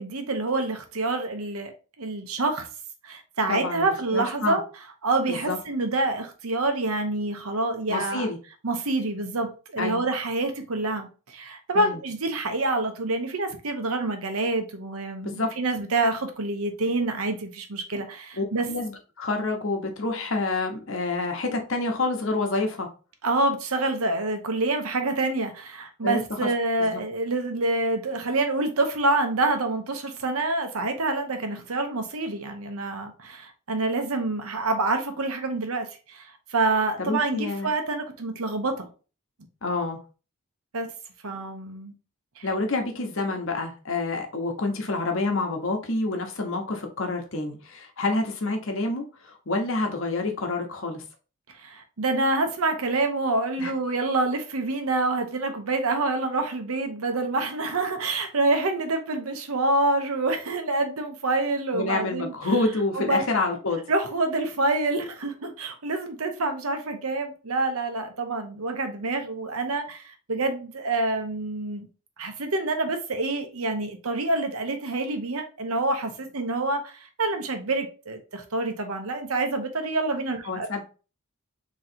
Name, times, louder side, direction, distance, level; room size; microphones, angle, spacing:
voice 1, 0.0-1.7 2.0-2.7 3.0-4.6 5.0-8.3 8.6-18.7 23.2-38.9 40.7-40.9 41.2-41.9 42.4-42.5 51.5-62.3 62.9-63.2 63.9-71.9 72.2-80.7, right 2 dB, 75° right, 0.9 m, -27 dB
voice 2, 3.5-4.6 5.3-5.6 7.9-8.4 9.8-10.0 11.7-12.0 15.2-15.5 18.4-18.9 19.2-22.9 26.0-26.5 26.8-27.0 37.0-37.7 39.6-40.0 42.4-51.0 53.6-53.7 61.7-63.8 80.4-80.8, left 3 dB, 60° left, 1.0 m, -28 dB
3.8 x 3.1 x 4.4 m
head